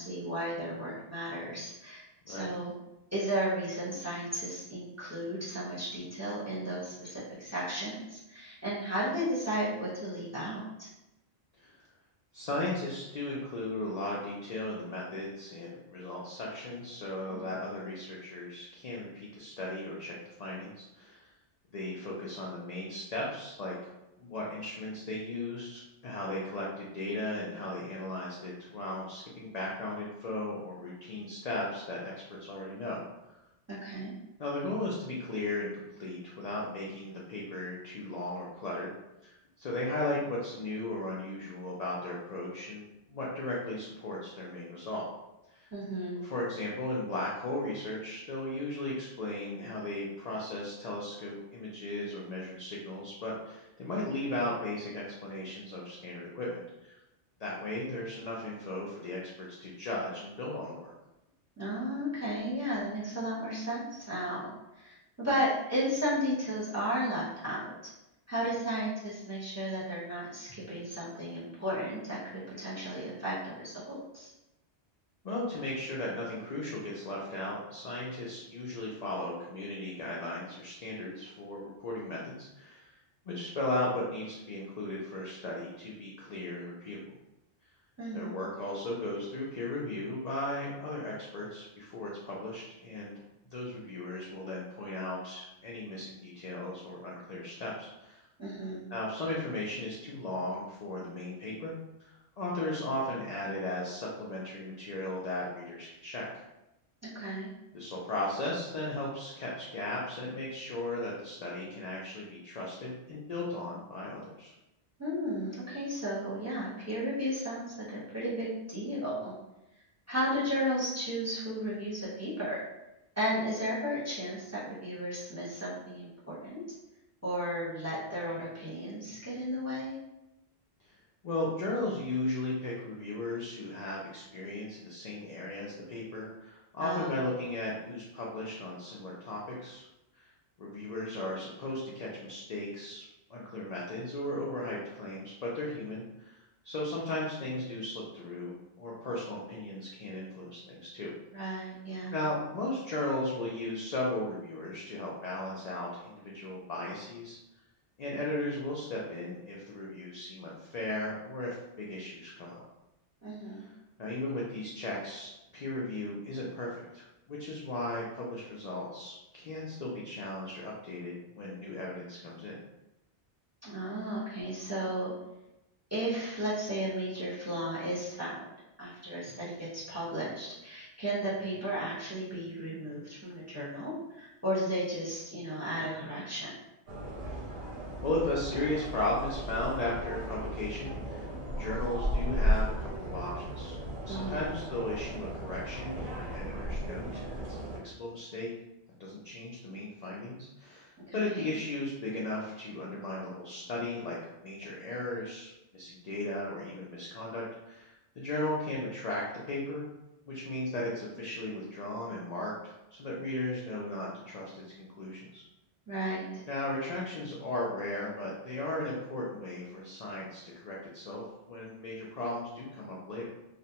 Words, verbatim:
me why their work matters. Right. So, is there a reason scientists include so much detail in those specific sections? And how do they decide what to leave out? Scientists do include a lot of detail in the methods and results sections so that Hmm. other researchers can repeat the study or check the findings. They focus on the main steps, like what instruments they used, how they collected data, and how they analyzed it, while skipping background info or routine steps that experts already know. Okay. Now, the goal is to be clear and complete without making the paper too long or cluttered. So they highlight what's new or unusual about their approach and what directly supports their main result. Hmm. For example, in black hole research, they'll usually explain how they process telescope images or measured signals, but they might leave out basic explanations of standard equipment. That way, there's enough info for the experts to judge and build on the work. Oh, okay. Yeah, that makes a lot more sense now. But if some details are left out, how do scientists make sure that they're not skipping something important that could potentially affect the results? Well, to make sure that nothing crucial gets left out, scientists usually follow community guidelines or standards for reporting methods, which spell out what needs to be included for a study to be clear and repeatable. Their Hmm. work also goes through peer review by other experts before it's published, and those reviewers will then point out any missing details or unclear steps. Hmm. Now, if some information is too long for the main paper, authors often add it as supplementary material that readers can check. Okay. This whole process then helps catch gaps and it makes sure that the study can actually be trusted and built on by others. Hmm. Okay. So, yeah, peer review sounds like a pretty big deal. How do journals choose who reviews a paper? And is there ever a chance that reviewers miss something important or let their own opinions get in the way? Well, journals usually pick reviewers who have experience in the same area as the paper, often by Oh, looking at who's published on similar topics. Reviewers are supposed to catch mistakes, unclear methods, or overhyped claims, but they're human, so sometimes things do slip through, or personal opinions can influence things too. right. Yeah. Now, most journals will use several reviewers to help balance out individual biases, and editors will step in if the reviews seem unfair or if big issues come up. Hmm. Now, even with these checks, peer review isn't perfect, which is why published results can still be challenged or updated when new evidence comes in. Oh, okay. So, if, let's say, a major flaw is found after a study gets published, can the paper actually be removed from the journal? Or do they just, you know, add a correction? Well, if a serious problem is found after publication, journals do have a couple of options. Hmm. Sometimes they'll issue a correction or an editor's note if it's a fixable mistake that doesn't change the main findings. But if the Okay. issue is big enough to undermine the whole study, like major errors, missing data, or even misconduct, the journal can retract the paper, which means that it's officially withdrawn and marked so that readers know not to trust its conclusions. Right. Now, retractions are rare, but they are an important way for science to correct itself when major problems do come up later.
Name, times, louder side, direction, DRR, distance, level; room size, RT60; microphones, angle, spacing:
voice 1, 0.0-2.7 3.1-10.9 17.3-17.4 33.7-34.1 45.7-46.2 61.6-64.5 64.8-67.7 68.3-74.3 88.0-88.3 98.4-98.8 107.0-107.5 115.0-119.3 120.1-122.6 123.2-126.6 127.2-129.9 136.8-137.1 151.3-152.2 163.2-163.6 173.6-175.1 175.9-178.4 178.8-186.5 194.1-194.5 201.1-201.5 215.9-216.4, equal, 15° right, -8 dB, 0.7 m, -34 dB
voice 2, 12.3-21.3 21.7-23.7 24.2-33.0 34.4-38.9 39.2-45.0 45.5-45.7 46.2-57.0 57.4-60.9 75.2-82.9 83.3-87.0 88.1-93.1 93.5-98.2 98.9-106.3 107.7-114.5 130.8-131.0 131.2-139.8 140.1-140.3 140.6-146.4 146.6-151.1 152.1-157.4 158.0-162.6 163.5-163.7 164.0-172.6 188.0-193.7 194.1-197.2 197.5-198.5 199.0-209.9 210.3-215.4 216.5-223.3, left 2 dB, 60° left, -4 dB, 0.4 m, -36 dB
sound 1, 186.9-197.8, equal, 70° right, 0.9 m, -35 dB
2.4 x 2.1 x 2.8 m, 0.92 s
omnidirectional pair, 1.2 m